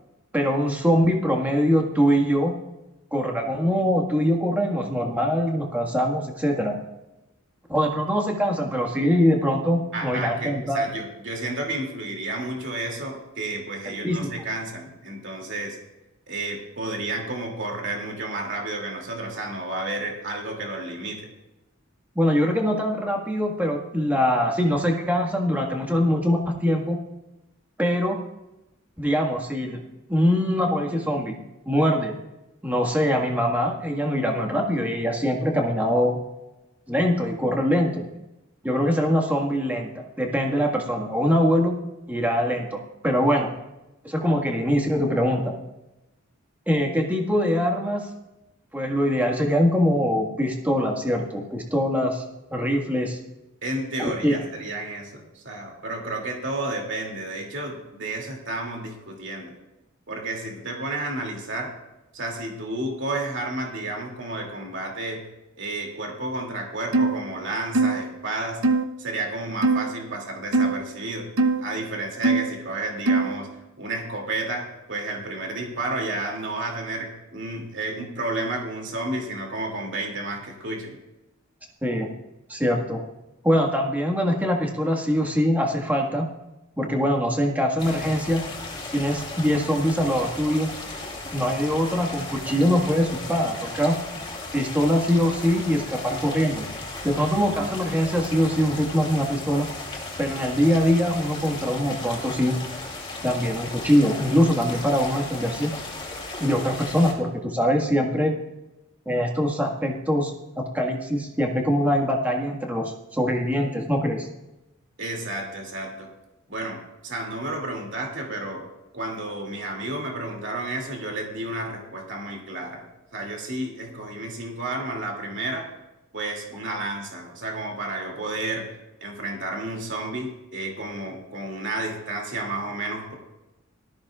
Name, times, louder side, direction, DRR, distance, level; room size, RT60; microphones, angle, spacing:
voice 1, 0.3-2.5 3.1-6.8 7.7-10.8 13.8-14.3 22.1-27.0 27.8-28.2 29.0-29.8 30.1-31.4 31.6-32.1 32.6-36.2 36.9-38.0 38.6-41.7 42.1-43.5 44.0-45.5 46.7-48.0 48.7-52.2 52.5-53.2 54.0-54.4 81.8-82.1 82.5-83.0 83.4-86.3 86.8-88.4 88.9-90.7 91.3-93.9 94.5-96.7 97.0-99.7 100.2-102.6 103.2-105.7 106.4-108.3 109.0-110.3 110.6-114.3, equal, 10° right, 0 dB, 1.7 m, -23 dB
voice 2, 9.9-15.8 16.3-21.2 53.6-59.5 60.1-61.7 62.1-65.3 65.6-68.6 69.0-71.3 71.6-73.5 73.8-81.0 115.0-116.1 116.5-118.7 118.9-122.8 123.1-125.7 126.1-133.1, right 2 dB, 60° right, 0 dB, 2.6 m, -31 dB
sound 1, 66.9-67.2 67.7-68.0 68.6-68.8 69.6-69.9 70.5-70.8 71.4-71.6 72.2-72.5 73.1-73.4, right 3 dB, 85° right, 0.8 m, -21 dB
sound 2, 87.8-107.1, left 2 dB, 25° left, 3.1 m, -36 dB
19.0 x 14.0 x 2.4 m, 0.97 s
head